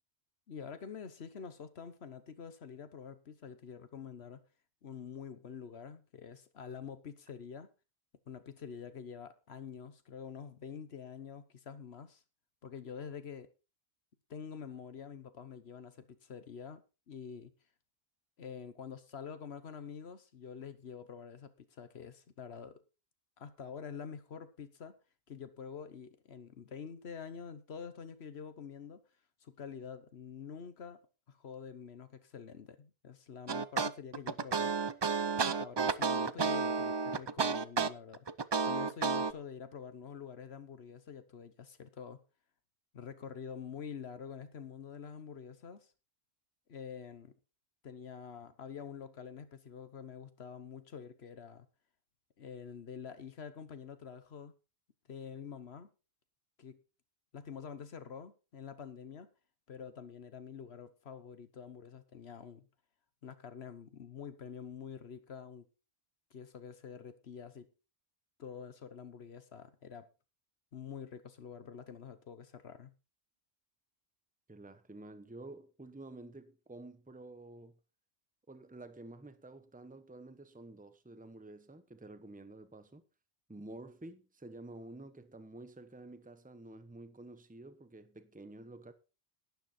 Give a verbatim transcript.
Y ahora que me decís que no sos tan fanático de salir a probar pizza, yo te quiero recomendar un muy buen lugar que es Álamo Pizzería. Una pizzería ya que lleva años, creo que unos veinte años, quizás más. Porque yo desde que tengo memoria, mis papás me llevan a esa pizzería y eh, cuando salgo a comer con amigos, yo les llevo a probar esa pizza que es, la verdad, hasta ahora es la mejor pizza que yo pruebo y en veinte años, en todos estos años que yo llevo comiendo, su calidad nunca bajó de menos que excelente. Es la mejor pizzería que yo probé hasta ahora en su momento y te recomiendo, la verdad. También soy mucho de ir a probar nuevos lugares de hamburguesa, ya tuve ya cierto recorrido muy largo en este mundo de las hamburguesas. Em, tenía, había un local en específico que me gustaba mucho ir, que era el de la hija del compañero de trabajo de mi mamá, que lastimosamente cerró en la pandemia, pero también era mi lugar favorito de hamburguesas. Tenía un, unas carnes muy premium, muy rica, un queso que se derretía así todo sobre la hamburguesa. Era muy rico ese lugar, pero lastimosamente tuvo que cerrar. Qué lástima. Yo últimamente compro, o la que más me está gustando actualmente son dos de la hamburguesa, que te recomiendo de paso. Murphy se llama uno que está muy cerca de mi casa, no es muy conocido porque es pequeño el local,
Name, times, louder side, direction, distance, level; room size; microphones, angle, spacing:
voice 1, 0.5-4.4 4.8-7.7 8.3-12.2 12.6-13.5 14.3-17.5 18.4-22.8 23.4-25.0 25.3-29.0 29.4-31.0 31.3-34.8 35.4-38.3 38.6-42.2 42.9-45.9 46.7-47.3 47.8-51.7 52.4-54.5 55.1-55.9 56.6-56.8 57.3-59.3 59.7-62.7 63.2-65.7 66.3-67.7 68.4-70.1 70.7-72.9, left 7 dB, 80° left, 1.3 m, -47 dB
sound 1, 33.5-39.3, right 5 dB, 35° right, 0.5 m, -31 dB
voice 2, 74.5-77.7 78.5-83.0 83.5-88.9, right 2 dB, 10° right, 1.0 m, -50 dB
12.0 x 10.5 x 4.3 m
omnidirectional pair, 1.1 m